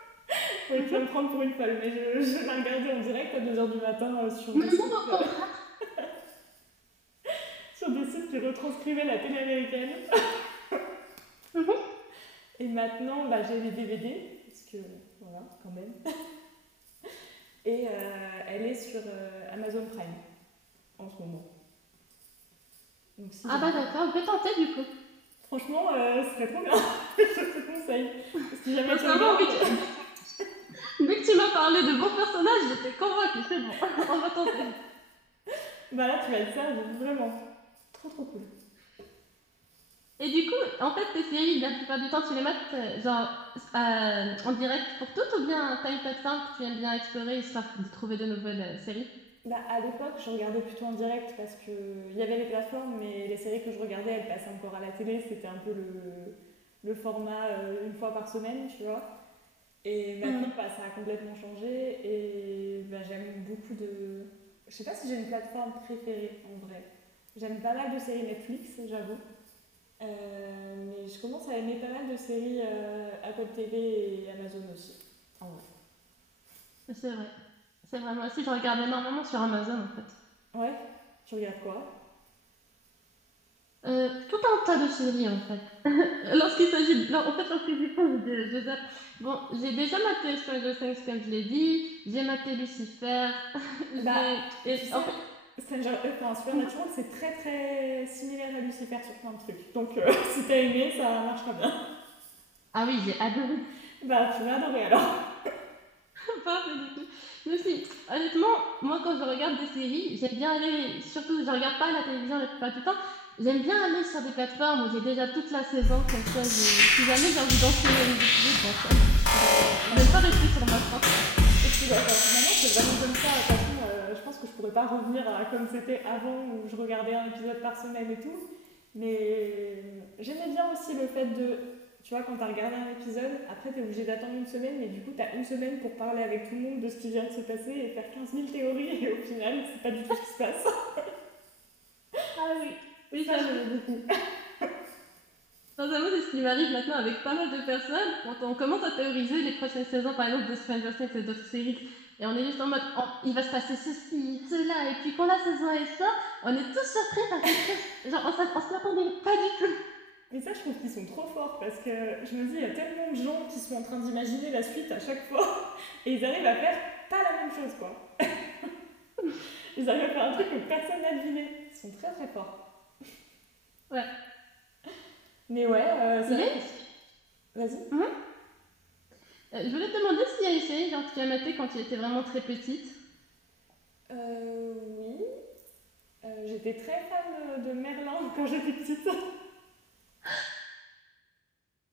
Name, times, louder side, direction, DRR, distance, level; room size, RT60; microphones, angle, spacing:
voice 1, 0.3-4.7 5.0-5.3 5.8-6.1 7.2-10.9 12.1-14.2 14.7-16.2 17.0-17.4 17.6-20.2 21.0-21.4 23.2-23.9 25.5-29.8 33.7-34.2 34.4-34.7 35.5-37.4 37.9-38.5 39.0-39.1 49.4-56.3 56.8-59.1 59.8-64.3 64.7-66.8 67.4-69.2 70.0-74.9 75.4-75.6 80.5-80.8 81.3-81.9 94.0-94.3 94.7-95.1 95.7-101.8 103.7-105.6 119.3-120.6 121.6-128.4 128.9-131.6 132.0-141.0 142.1-142.5 143.3-144.3 144.6-144.8 145.8-146.0 157.4-157.9 160.3-166.8 167.1-168.7 169.4-171.5 171.8-172.5 173.0-173.2 174.8-175.1 175.5-176.5 177.5-177.8 184.1-185.4 186.2-189.2, right 1 dB, 35° right, 0 dB, 1.5 m, -32 dB
voice 2, 4.5-5.5 11.5-11.9 23.4-24.9 28.3-29.9 30.7-34.7 40.2-49.1 60.2-60.5 76.9-77.3 77.9-79.9 83.8-85.6 85.8-91.8 92.1-94.4 94.6-95.1 96.5-96.6 102.7-103.7 106.2-119.1 119.7-121.0 142.4-142.7 143.1-143.6 145.8-157.8 158.0-159.8 169.2-169.5 170.4-170.5 173.9-174.1 176.3-176.6 177.9-178.1 179.3-182.9 190.2-190.4, right 1 dB, 15° right, -1 dB, 0.6 m, -29 dB
sound 1, 115.8-123.6, left 2 dB, 65° left, 1.8 m, -23 dB
8.3 x 5.6 x 7.9 m, 1.0 s
head